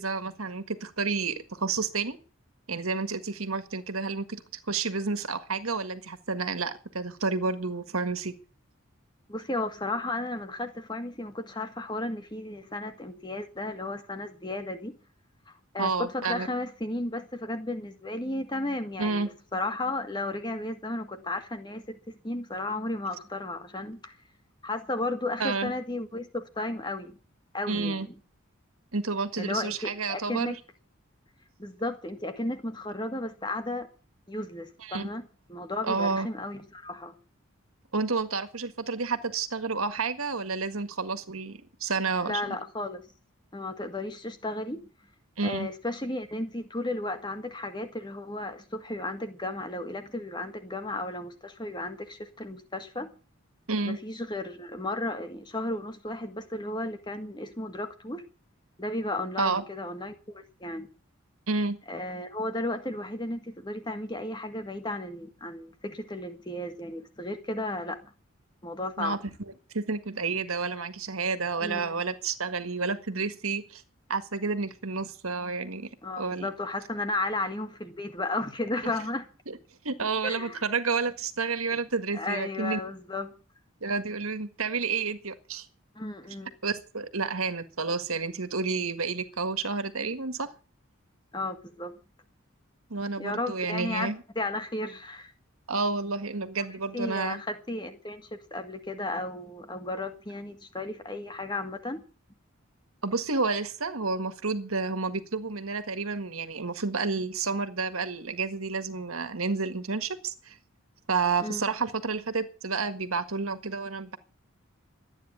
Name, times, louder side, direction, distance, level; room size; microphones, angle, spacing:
voice 1, 0.0-2.2 2.7-4.4 4.7-8.3 15.8-16.5 19.0-19.3 25.4-25.7 27.7-28.1 28.9-30.6 34.8-35.1 35.8-36.3 37.9-42.4 45.4-45.7 53.7-54.0 59.4-59.6 61.5-61.8 69.0-69.2 69.7-73.8 74.1-75.9 76.2-76.5 79.5-79.6 79.8-82.8 83.8-85.7 86.6-90.5 92.9-94.2 95.7-97.4 103.0-110.6 111.1-114.2, right 4 dB, 90° right, 1.8 m, -30 dB
voice 2, 9.3-14.9 15.5-19.2 19.5-24.2 24.6-27.2 27.5-28.1 29.4-30.6 31.6-33.9 34.3-35.2 35.5-37.2 42.2-43.0 43.5-44.9 45.4-53.1 53.8-58.2 58.8-60.9 61.9-68.1 68.6-69.2 71.6-72.0 76.0-79.2 80.2-80.6 82.1-83.3 85.9-86.5 91.3-92.0 93.2-95.3 96.9-102.0 111.4-111.6, left 2 dB, 20° left, 1.7 m, -34 dB
13.0 x 9.6 x 8.7 m
head